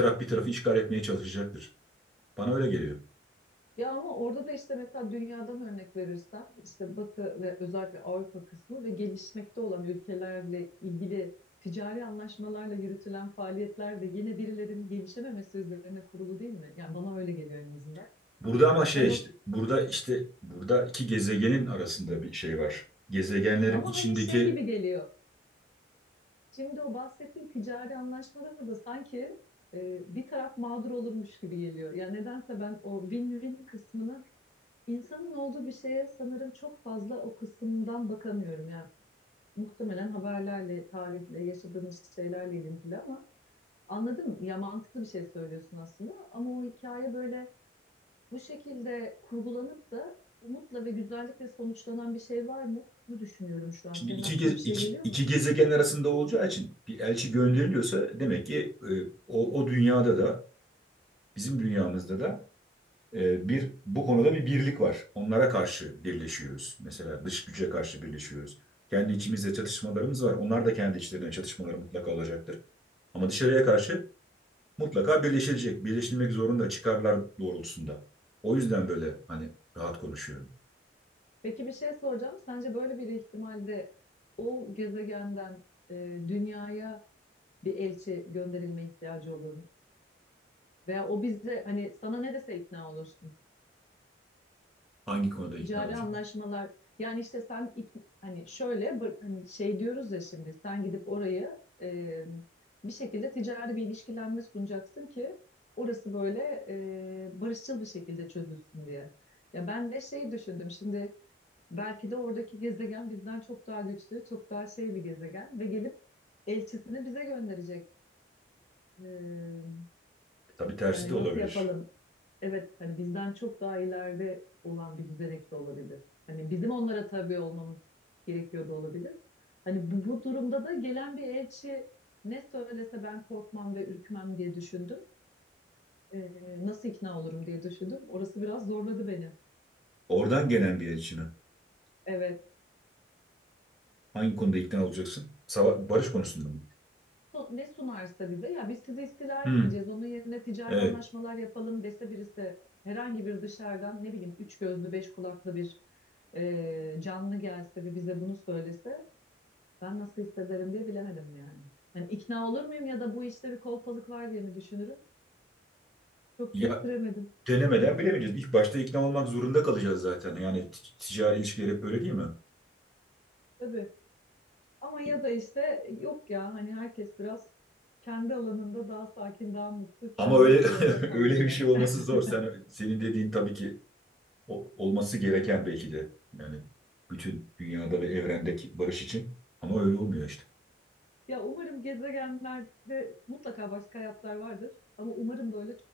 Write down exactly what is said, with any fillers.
bir tarafı işgal etmeye çalışacaktır. Bana öyle geliyor. Ya ama orada da işte mesela dünyadan örnek verirsen işte Batı ve özellikle Avrupa kısmı ve gelişmekte olan ülkelerle ilgili ticari anlaşmalarla yürütülen faaliyetler de yine birilerinin gelişememesi üzerine kurulu değil mi? Yani bana öyle geliyor en azından. Burada ama şey işte burada işte burada iki gezegenin arasında bir şey var. Gezegenlerin ama içindeki şey gibi geliyor. Şimdi o bahsettiğim ticari anlaşmalarda da sanki e, bir taraf mağdur olurmuş gibi geliyor. Yani nedense ben o win-win kısmını insanın olduğu bir şeye sanırım çok fazla o kısımdan bakamıyorum. Yani muhtemelen haberlerle, tarihle, yaşadığımız şeylerle ilgili ama anladım. Ya mantıklı bir şey söylüyorsun aslında ama o hikaye böyle bu şekilde kurgulanıp da umutla ve güzellikle sonuçlanan bir şey var mı? Bu düşünüyorum şu an. Şimdi iki, gez, şey iki, iki gezegen arasında olacağı için bir elçi gönderiliyorsa demek ki e, o, o dünyada da bizim dünyamızda da e, bir bu konuda bir birlik var. Onlara karşı birleşiyoruz. Mesela dış güce karşı birleşiyoruz. Kendi içimizde çatışmalarımız var. Onlar da kendi içlerinde çatışmaları mutlaka olacaktır. Ama dışarıya karşı mutlaka birleşilecek. Birleşilmek zorunda çıkarlar doğrultusunda. O yüzden böyle hani rahat konuşuyorum. Peki bir şey soracağım. Sence böyle bir ihtimalde o gezegenden e, dünyaya bir elçi gönderilme ihtiyacı olur mu? Veya o bizde hani sana ne dese ikna olursun? Hangi konuda ikna olursun? Ticari anlaşmalar. Yani işte sen hani şöyle hani şey diyoruz ya şimdi sen gidip orayı e, bir şekilde ticari bir ilişkilenme sunacaksın ki orası böyle e, barışçıl bir şekilde çözülsün diye. Ya ben de şey düşündüm şimdi belki de oradaki gezegen bizden çok daha güçlü, çok daha şey bir gezegen ve gelip elçisini bize gönderecek. Ee, Tabii tersi yani de olabilir. Yapalım. Evet, hani bizden çok daha ileride olan bir düzenek de olabilir. Hani bizim onlara tabi olmamız gerekiyor da olabilir. Hani bu, bu durumda da gelen bir elçi ne söylese ben korkmam ve ürkmem diye düşündüm. Ee, nasıl ikna olurum diye düşündüm. Orası biraz zorladı beni. Oradan gelen bir elçi mi? Evet. Hangi konuda ikna olacaksın? Sava barış konusunda mı? Ne sunarsa bize, ya biz sizi istila etmeyeceğiz, hmm. onun yerine ticari evet. anlaşmalar yapalım dese birisi, herhangi bir dışarıdan ne bileyim üç gözlü, beş kulaklı bir e, canlı gelse ve bize bunu söylese, ben nasıl hissederim diye bilemedim yani. Yani ikna olur muyum ya da bu işte bir kolpalık var diye mi düşünürüm? Çok kestiremedim. Denemeden bilemeyeceğiz. İlk başta ikna olmak zorunda kalacağız zaten. Yani ticari ilişkiler hep böyle değil mi? Tabii. Ama ya da işte yok ya hani herkes biraz kendi alanında daha sakin, daha mutlu. Ama öyle öyle bir şey olması zor. Sen senin dediğin tabii ki olması gereken belki de. Yani bütün dünyada ve evrendeki barış için. Ama öyle olmuyor işte. Ya umarım gezegenlerde mutlaka başka hayatlar vardır. Ama umarım böyle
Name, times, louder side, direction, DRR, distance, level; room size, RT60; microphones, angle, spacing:
voice 1, 0.0-1.7 2.4-3.0 18.4-19.2 19.5-22.8 23.1-24.5 54.0-54.9 55.1-60.4 61.4-62.4 63.1-68.5 68.9-72.6 73.1-74.1 74.8-78.0 78.4-80.5 95.1-95.9 120.6-121.5 140.1-141.3 144.1-146.6 149.4-149.8 150.7-150.9 166.5-166.8 167.5-170.7 171.0-172.4 180.2-182.5 182.8-183.8 184.5-186.6 187.1-189.3 189.6-190.4, right 1 dB, ahead, -1 dB, 2.2 m, -28 dB
voice 2, 3.8-8.3 8.7-11.3 11.6-18.1 19.0-19.2 23.7-25.1 26.5-29.3 29.7-34.2 34.9-38.9 39.6-43.2 43.9-47.5 48.3-50.1 50.4-55.2 81.4-83.8 84.4-85.6 85.9-87.0 87.6-89.7 90.9-93.3 95.6-96.7 97.0-97.8 98.2-102.4 102.8-105.3 105.8-109.1 109.5-111.1 111.7-115.9 116.5-117.8 119.0-119.9 120.9-121.9 122.4-124.4 124.6-126.0 126.3-127.8 128.3-129.1 129.7-131.8 132.2-135.0 136.1-139.3 142.1-142.4 147.3-152.5 152.8-154.3 154.6-155.7 156.3-159.0 159.8-161.7 161.9-165.0 166.4-167.3 173.6-173.9 174.8-177.4 178.0-181.9 191.3-194.7 195.0-195.8, left 2 dB, 40° left, 0 dB, 1.8 m, -36 dB
9.3 x 3.2 x 6.1 m, 0.35 s
head